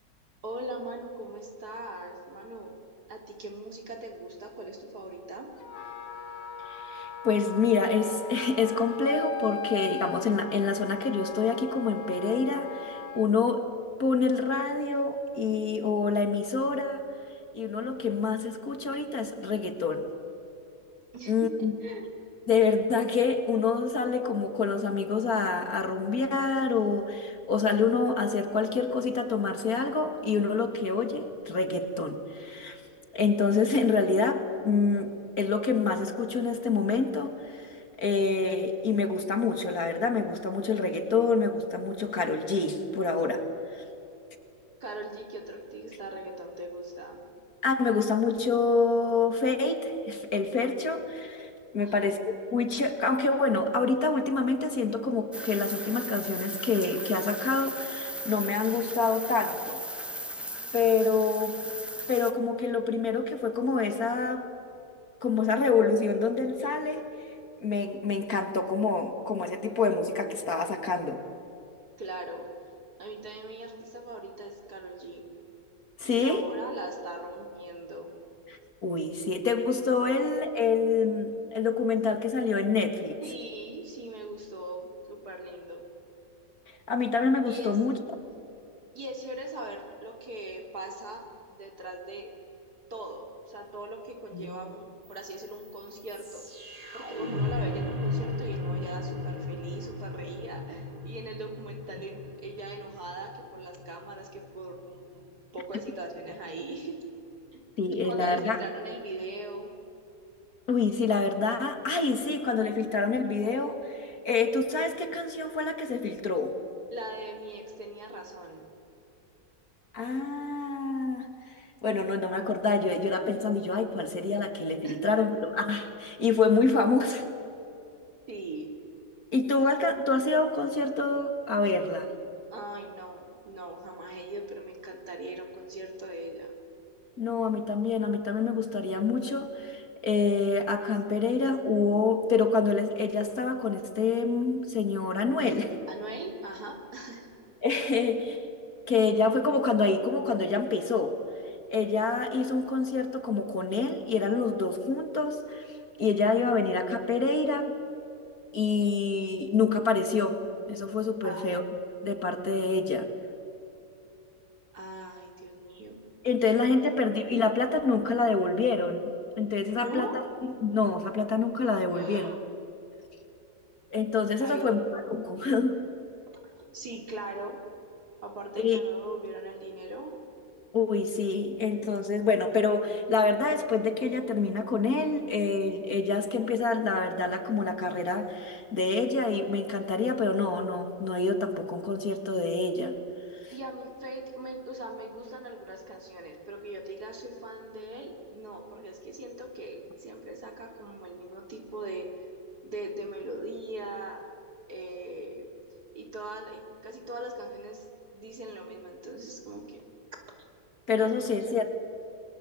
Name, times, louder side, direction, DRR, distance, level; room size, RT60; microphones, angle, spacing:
voice 1, 0.4-2.7 3.1-5.5 21.1-22.1 44.8-47.2 51.8-52.1 72.0-72.5 73.0-75.2 76.0-78.1 83.2-85.8 87.5-87.8 88.9-91.2 91.5-92.3 92.9-96.5 96.9-105.3 105.5-107.0 107.5-107.6 108.0-109.7 116.9-118.7 124.8-125.3 126.6-126.7 128.3-128.7 132.5-136.5 145.9-147.3 161.2-161.5 164.7-166.0 166.4-166.5 166.8-167.0 169.7-170.2 171.9-172.4 174.4-175.3 176.4-177.6 178.2-180.1 193.5-202.1 202.6-204.3 204.7-205.5 206.0-207.9 208.1-209.8 210.1-210.2 211.0-211.6, right 2 dB, 60° right, 3 dB, 3.8 m, -40 dB
Wind instrument woodwind instrument, 5.6-13.3, left 8 dB, 75° left, 1.9 m, -39 dB
voice 2, 6.7-13.6 14.0-17.0 17.5-20.1 21.3-21.7 22.5-32.8 33.1-43.4 43.7-43.8 47.6-52.2 52.5-59.8 60.7-61.6 62.1-64.5 65.2-67.1 67.6-71.2 76.0-76.4 78.8-83.2 86.9-87.9 94.3-94.6 107.8-108.6 110.7-116.5 119.9-127.2 129.3-132.1 137.2-145.7 147.6-148.4 148.9-151.2 151.7-157.8 158.5-160.4 160.7-161.6 162.0-163.1 166.2-170.1 170.6-172.3 173.9-174.8 175.1-175.8 178.6-178.8 180.7-193.0 193.4-193.5 210.9-211.6, left 4 dB, 55° left, 7 dB, 2.4 m, -27 dB
sound 1, 55.3-62.3, equal, ahead, 0.7 m, -37 dB
sound 2, 95.1-105.1, left 2 dB, 20° right, 1.7 m, -36 dB
29.5 x 22.0 x 8.7 m, 2.9 s
omnidirectional pair, 1.9 m